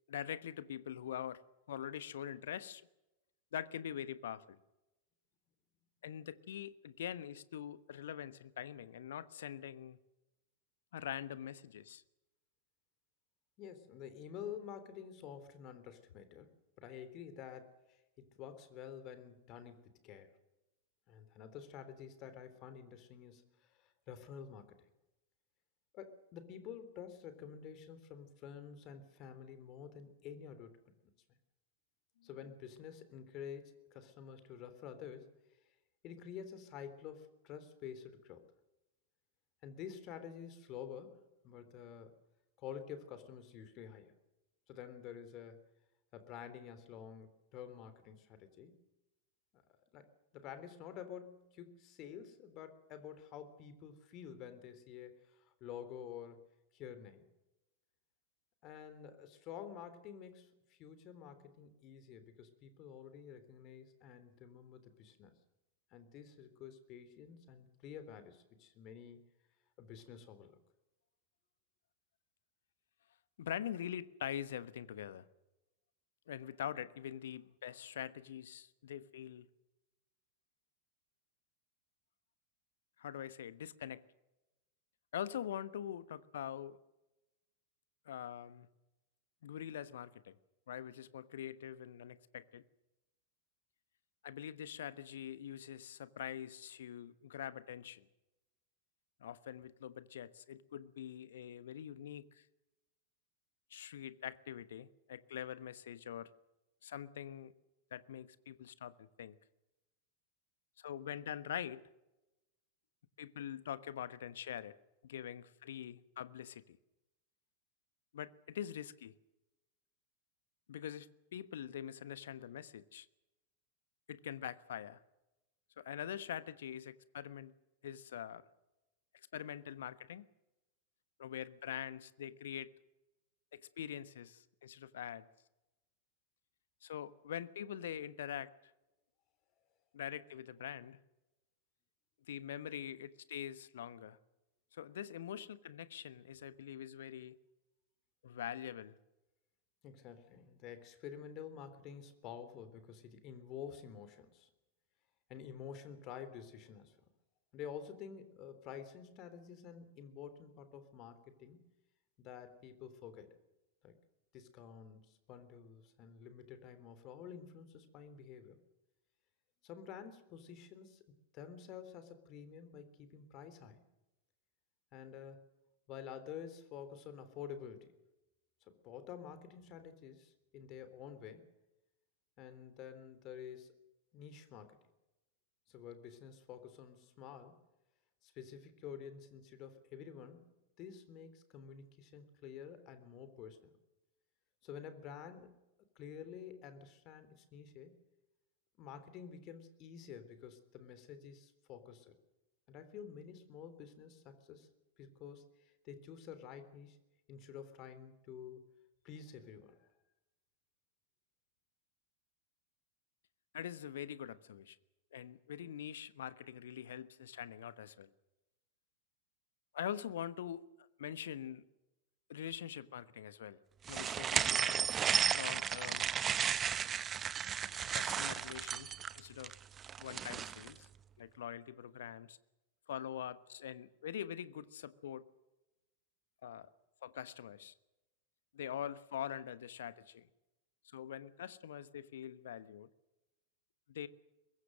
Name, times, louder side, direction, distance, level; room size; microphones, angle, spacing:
voice 1, 0.1-1.4 1.7-2.8 3.5-4.6 6.0-10.0 10.9-12.0 32.2-32.3 73.4-75.2 76.3-79.5 83.0-84.0 85.1-86.8 88.0-88.7 89.4-90.4 90.7-92.6 94.2-98.1 99.2-102.4 103.7-106.3 106.8-107.5 107.9-109.4 110.8-111.8 113.2-114.8 115.0-116.8 118.1-119.1 120.7-123.1 124.1-125.0 125.8-127.5 127.8-128.4 129.3-130.3 131.2-132.7 133.5-135.3 136.8-138.5 139.9-141.0 142.3-144.2 144.7-147.4 148.2-149.0 213.5-214.8 215.1-218.1 219.7-221.6 222.3-223.6 223.9-224.9 225.3-226.1 227.9-229.5 230.0-230.9 231.2-232.4 232.9-235.2 236.4-236.7 237.0-237.7 238.5-240.3 240.8-242.9 243.9-244.1, left 10 dB, 60° left, 1.2 m, -44 dB
voice 2, 13.6-20.3 21.1-24.9 25.9-30.8 32.2-35.6 36.0-38.5 39.6-42.1 42.6-44.1 44.7-45.6 46.1-48.7 49.5-49.6 49.9-56.4 56.7-57.3 58.6-65.4 65.9-69.2 69.8-70.6 149.8-154.5 155.3-157.0 157.5-161.6 162.2-163.3 163.8-163.9 164.3-168.6 169.6-171.0 171.3-173.8 174.9-175.4 175.9-177.9 178.6-181.5 182.4-183.8 184.1-184.8 185.7-187.6 188.2-193.7 194.6-195.6 196.0-198.0 198.8-202.1 202.7-204.7 205.0-207.0 207.3-208.6 209.0-209.9, left 8 dB, 40° left, 3.6 m, -50 dB
sound 1, 223.9-230.7, right 8 dB, 25° right, 1.1 m, -34 dB
24.0 x 21.5 x 6.6 m
figure-of-eight pair, 90°, 0 cm